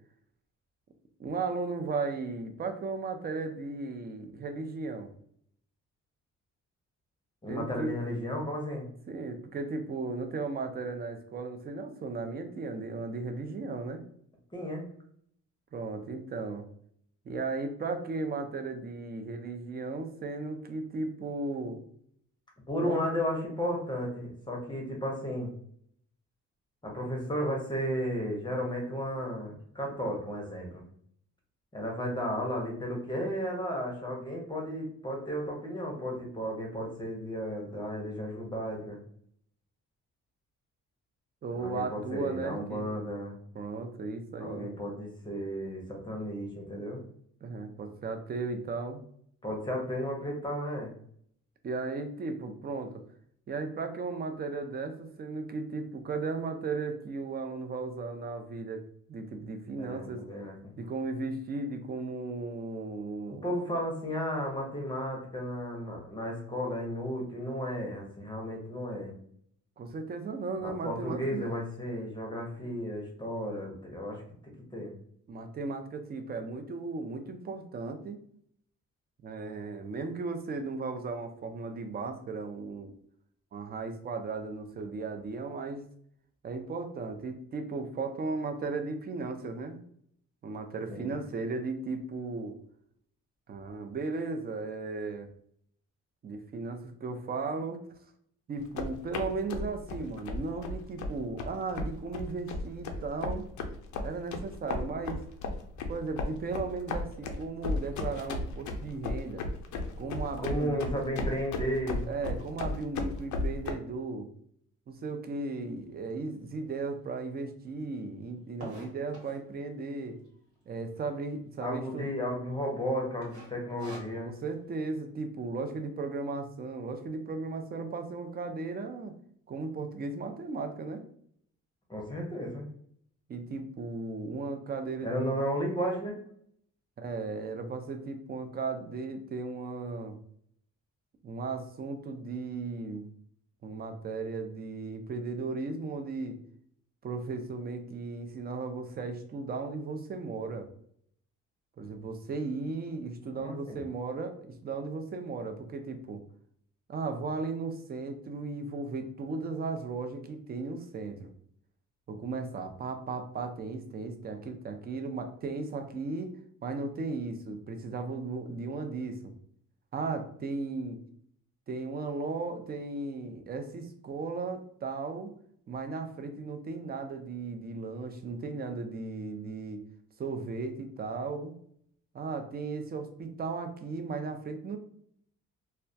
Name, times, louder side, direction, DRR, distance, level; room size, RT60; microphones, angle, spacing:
voice 1, 1.2-5.1 7.5-7.9 9.1-14.0 15.7-16.7 17.3-21.8 22.8-23.0 29.2-29.3 41.4-43.0 43.5-44.7 47.4-49.0 51.6-53.0 53.5-58.8 59.1-60.3 60.8-63.4 69.8-71.5 75.3-78.2 79.2-82.9 83.5-85.8 86.4-89.8 90.4-92.6 93.5-95.3 96.2-97.8 98.5-103.5 104.0-105.2 105.9-109.4 110.0-110.8 112.0-114.3 114.9-120.2 120.7-122.1 124.3-129.1 129.5-131.0 133.3-135.4 137.0-140.2 141.2-143.1 143.6-146.4 147.0-150.7 151.8-156.2 156.9-161.3 162.1-166.3 166.6-169.3 169.9-171.0 171.7-175.3 175.7-179.8 180.2-181.5 182.1-184.8, right 3 dB, 30° right, 6 dB, 0.4 m, -36 dB
voice 2, 7.4-8.9 14.5-14.9 22.7-25.5 26.8-30.8 31.7-39.0 41.5-43.4 44.4-47.0 49.4-50.9 59.8-60.7 63.3-69.1 70.6-74.9 90.9-91.1 110.4-112.0 121.6-124.3 131.9-132.7 135.0-136.2 153.3-153.8, equal, 15° left, -1 dB, 0.6 m, -34 dB
sound 1, 98.6-113.7, left 3 dB, 70° left, 0.5 m, -35 dB
sound 2, 116.1-116.2 116.8-116.9 117.1-117.2 117.4-119.6 120.2-120.6 120.9-121.0 121.2-121.4 121.9-122.3 122.5-122.8 123.2-124.5, right 1 dB, 80° right, 1.2 m, -47 dB
2.2 x 2.1 x 2.6 m, 0.64 s
cardioid pair, 90°, 30 cm